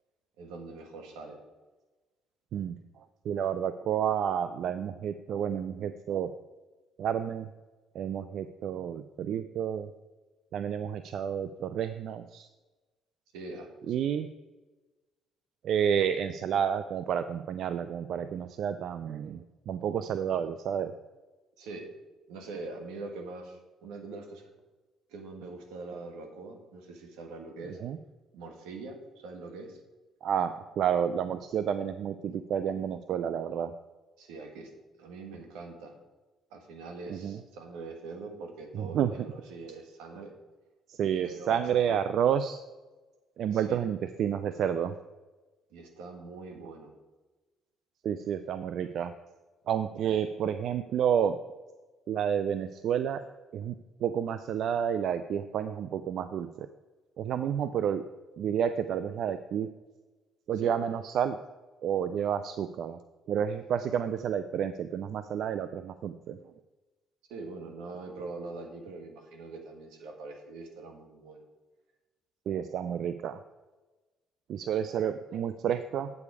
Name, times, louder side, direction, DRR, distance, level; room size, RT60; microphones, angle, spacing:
voice 1, 0.4-1.4 13.3-13.8 21.6-21.9 22.3-24.5 25.1-27.8 28.3-29.8 34.2-34.7 35.0-36.0 36.5-40.3 41.2-42.0 43.5-43.8 45.7-46.9 50.1-50.2 60.5-60.8 67.3-71.4, right 3 dB, 85° right, 4 dB, 1.4 m, -43 dB
voice 2, 3.2-6.3 7.0-7.5 7.9-9.9 10.5-12.5 13.9-14.3 15.6-20.9 27.8-28.0 30.2-33.7 37.1-37.4 38.7-39.3 40.9-42.6 43.4-45.0 48.0-49.1 49.7-51.4 52.1-53.2 53.5-56.7 57.2-58.0 58.4-59.7 60.5-61.4 61.8-63.0 63.3-66.4 72.5-73.4 74.5-76.1, right 8 dB, 65° right, 11 dB, 0.4 m, -30 dB
8.3 x 7.0 x 4.8 m, 1.2 s
supercardioid pair, 75°, 0 cm